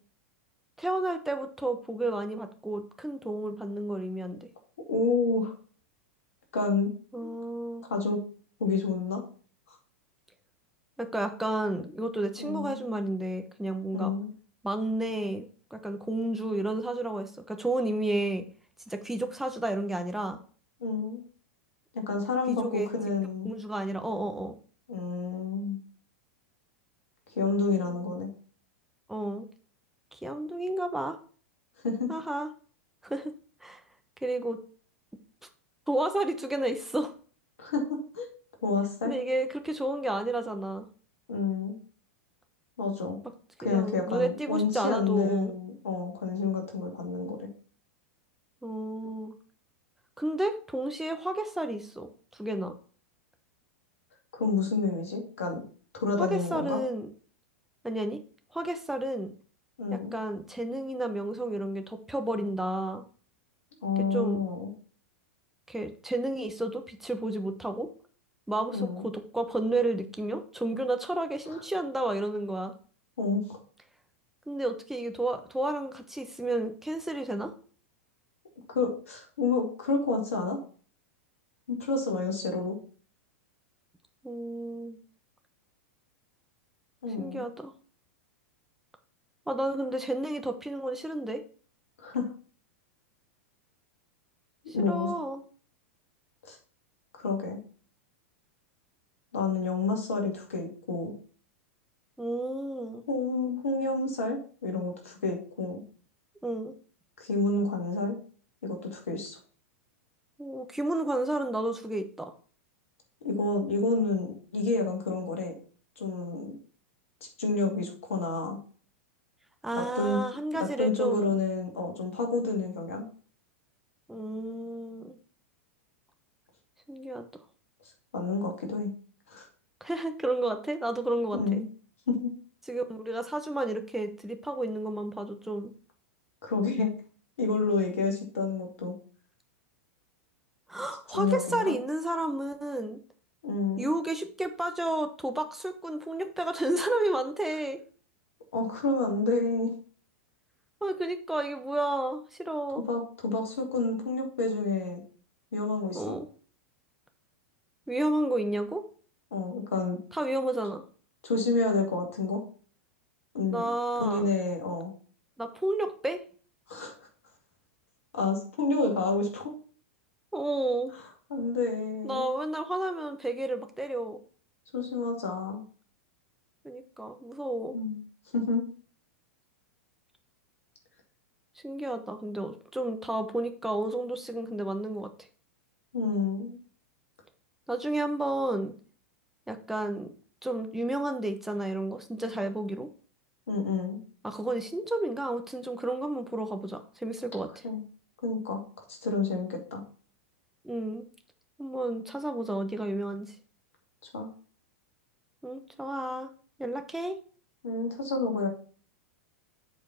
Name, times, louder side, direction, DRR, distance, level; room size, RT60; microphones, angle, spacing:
voice 1, 0.8-4.5 7.1-7.9 11.0-14.1 14.6-18.5 18.9-20.4 22.5-22.9 23.4-24.6 27.8-28.1 29.1-29.5 30.1-31.2 32.1-32.5 33.0-33.3 33.6-33.8 34.2-34.6 35.9-37.1 39.0-40.8 43.6-45.5 48.6-49.3 50.2-52.7 56.2-57.1 57.8-58.2 58.5-59.3 59.9-63.0 64.0-64.4 65.7-67.9 68.5-72.7 74.5-77.5 84.2-85.0 87.2-87.7 89.5-91.4 94.9-95.4 102.2-103.0 106.4-106.7 110.4-112.3 119.6-121.3 124.1-125.2 126.9-127.2 129.8-131.6 132.7-135.7 140.7-143.0 143.8-147.8 150.8-152.8 155.9-156.3 157.9-158.8 160.1-160.8 163.5-164.3 165.4-166.2 170.3-170.9 172.0-174.2 176.6-177.8 181.6-185.1 187.7-188.7 189.5-190.1 190.4-192.9 194.2-197.5 200.6-201.0 201.6-203.3 205.4-206.3 206.6-207.2, right 1 dB, 5° right, 6 dB, 1.2 m, -31 dB
voice 2, 4.9-5.5 6.5-6.9 7.2-7.3 7.9-8.2 8.6-9.2 12.4-12.8 13.9-14.3 20.8-21.2 21.9-23.5 24.9-25.8 27.3-28.3 31.8-32.1 37.6-38.3 38.6-39.2 41.3-41.8 42.8-43.2 43.6-47.5 54.3-55.6 55.9-56.8 59.8-60.1 63.8-64.7 68.7-69.1 71.5-71.6 73.2-73.4 78.7-80.6 81.7-82.8 87.0-87.4 92.0-92.3 94.7-95.1 96.4-96.6 97.2-97.6 99.3-101.1 103.1-105.8 107.2-108.2 108.6-109.4 113.2-115.5 116.0-116.6 117.4-118.6 119.7-120.2 120.5-123.1 128.1-128.9 129.3-129.5 131.3-131.6 132.1-132.3 136.4-136.9 137.4-138.9 141.1-141.8 143.4-143.9 148.5-149.7 152.9-155.0 155.5-156.1 159.3-160.0 161.2-162.4 163.3-163.6 164.0-164.9 166.7-166.9 168.1-169.4 171.3-172.3 174.7-175.6 177.7-178.0 178.3-178.6 185.9-186.6 193.5-194.0 197.6-197.8 198.2-198.6 199.0-199.8 204.1-204.3 207.6-208.5, left 3 dB, 75° left, 2 dB, 2.5 m, -29 dB
7.6 x 4.4 x 6.0 m, 0.42 s
hypercardioid pair, 100°, 7 cm